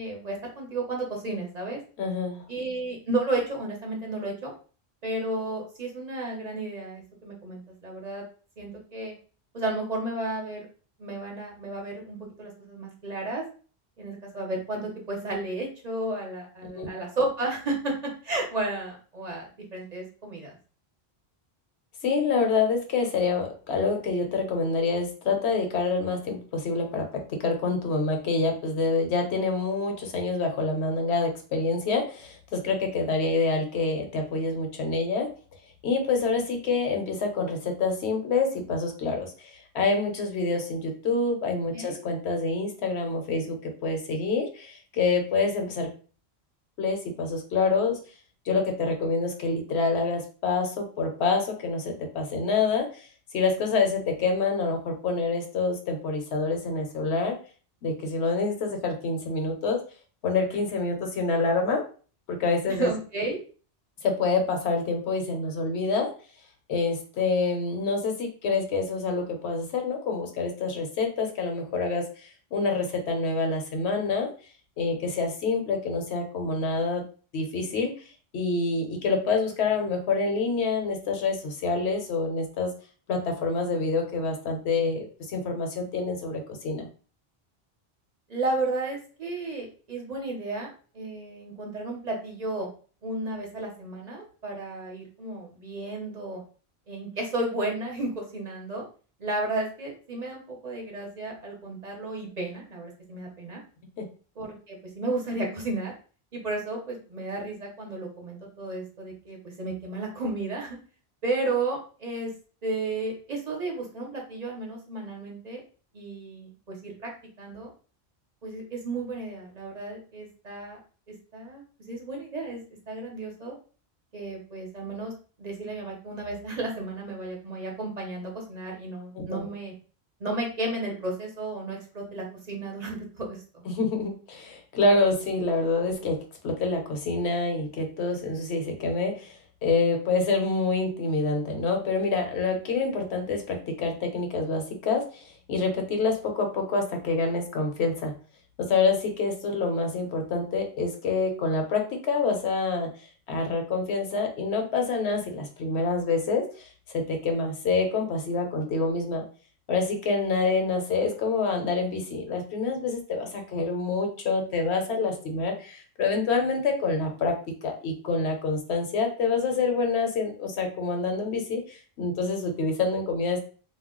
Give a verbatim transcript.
eh, voy a estar contigo cuando cocines, ¿sabes? Ajá. Y no lo he hecho, honestamente no lo he hecho, pero sí es una gran idea eso que me comentas. La verdad, siento que, pues, a lo mejor me va a ver me van a me va a ver un poquito las cosas más claras. En ese caso, a ver cuánto tipo de sal le echo a la al a Ujú. la sopa, o a o a diferentes comidas. Sí, la verdad es que sería algo que yo te recomendaría, es trata de dedicar el más tiempo posible para practicar con tu mamá, que ella, pues, debe ya tiene muchos años bajo la manga de experiencia. Entonces, creo que quedaría ideal que te apoyes mucho en ella. Y, pues, ahora sí que empieza con recetas simples y pasos claros. Hay muchos videos en YouTube, hay muchas Okey. cuentas de Instagram o Facebook que puedes seguir, que puedes empezar y pasos claros. Yo lo que te recomiendo es que literal hagas paso por paso, que no se te pase nada. Si las cosas a veces te queman, a lo mejor poner estos temporizadores en el celular, de que si lo necesitas dejar quince minutos, poner quince minutos y una alarma, porque a veces es Okey. se puede pasar el tiempo y se nos olvida. Este, no sé si crees que eso es algo que puedas hacer, ¿no? Como buscar estas recetas, que a lo mejor hagas una receta nueva a la semana, eh, que sea simple, que no sea como nada difícil y y que lo puedas buscar a lo mejor en línea, en estas redes sociales o en estas plataformas de video que bastante, pues, información tienen sobre cocina. La verdad es que es buena idea, eh, encontrar un platillo una vez a la semana para ir como viendo en qué soy buena en cocinando. La verdad es que sí me da un poco de gracia al contarlo y pena, la verdad es que sí me da pena, porque, pues, sí me gustaría cocinar y por eso, pues, me da risa cuando lo comento todo esto de que, pues, se me quema la comida, pero, este, eso de buscar un platillo al menos semanalmente y, pues, ir practicando, pues, e es muy buena idea. La verdad está está, pues, es buena idea, es está grandioso que, pues, al menos decirle a mi mamá que una vez a la semana me vaya como ahí acompañando a cocinar y no no Ujú. me no me queme en el proceso o no explote la cocina durante todo esto. Claro, sí, la verdad es que que explote la cocina y que todo se ensucie y se queme, eh, puede ser muy intimidante, ¿no? Pero mira, lo aquí lo importante es practicar técnicas básicas y repetirlas poco a poco hasta que ganes confianza. O sea, ahora sí que esto es lo más importante, es que con la práctica vas a agarrar confianza y no pasa nada si las primeras veces se te quema. Sé compasiva contigo misma. Ahora sí que nadie nace es como andar en bici. Las primeras veces te vas a caer mucho, te vas a lastimar, pero eventualmente con la práctica y con la constancia te vas a hacer buena hacien o sea, como andando en bici, entonces utilizando en comidas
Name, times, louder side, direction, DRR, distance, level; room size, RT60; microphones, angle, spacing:
voice 1, 0.0-1.8 2.5-4.5 5.0-8.2 8.6-9.1 9.5-10.7 11.0-13.4 14.0-17.9 18.2-20.6 41.7-42.0 62.7-63.4 88.3-92.7 93.0-96.4 96.9-98.8 99.2-103.6 104.4-105.9 106.3-110.8 111.2-112.3 112.6-115.6 115.9-117.1 117.4-117.7 118.4-120.8 121.1-122.6 122.9-123.5 124.1-125.1 125.4-129.7 130.2-133.4, right 2 dB, 45° right, -1 dB, 0.7 m, -33 dB
voice 2, 2.0-2.4 16.7-16.9 22.0-35.3 35.8-45.9 46.8-48.0 48.5-57.4 57.8-59.8 60.2-61.8 62.3-62.9 64.0-66.1 66.7-74.3 74.8-77.0 77.3-77.9 78.3-82.7 83.1-86.9 104.0-104.1 129.1-129.5 133.6-148.1 148.6-159.2 159.7-173.4, left 4 dB, 80° left, 4 dB, 1.0 m, -27 dB
2.3 x 2.1 x 3.6 m, 0.39 s
omnidirectional pair, 1.1 m